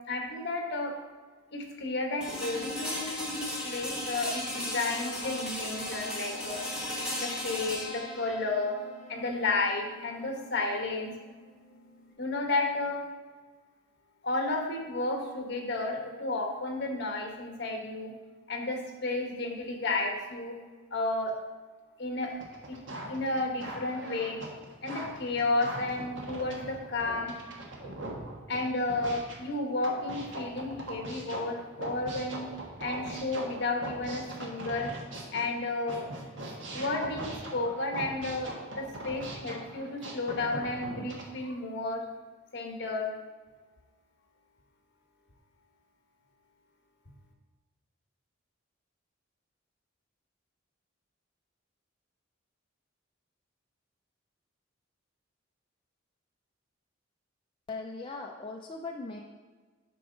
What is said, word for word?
I feel that uh, it's clear that everything plays uh, is designed with the intention, like uh, the shape, the color, and the light, and the silence. You know that uh, all of it works together to open the noise inside you, and the space gently guides you uh, in a in a different way, and the chaos and towards the calm, and uh, you walk in feeling heavy or overwhelmed and so without even a single and uh, word being spoken, and uh, the space helps you to slow down and breathe, feel more centered. Well, yeah, also, but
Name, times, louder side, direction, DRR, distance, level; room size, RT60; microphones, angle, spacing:
voice 1, 0.1-0.9 1.5-6.6 7.2-8.7 9.1-11.1 12.2-13.0 14.2-18.1 18.5-20.5 20.9-21.3 22.0-22.3 22.7-22.8 23.1-24.4 24.8-27.3 28.5-32.5 32.8-34.9 35.3-36.1 36.7-42.0 42.5-43.1, left 2 dB, 60° left, 3 dB, 1.2 m, -32 dB
sound 1, 2.2-12.1, left 1 dB, 5° right, 1.8 m, -37 dB
sound 2, 22.3-29.4 29.8-35.4 35.9-41.2, right 1 dB, 65° right, 1.3 m, -40 dB
voice 2, 57.7-59.2, left 3 dB, 25° left, 0 dB, 0.5 m, -39 dB
8.5 x 5.9 x 3.9 m, 1.4 s
head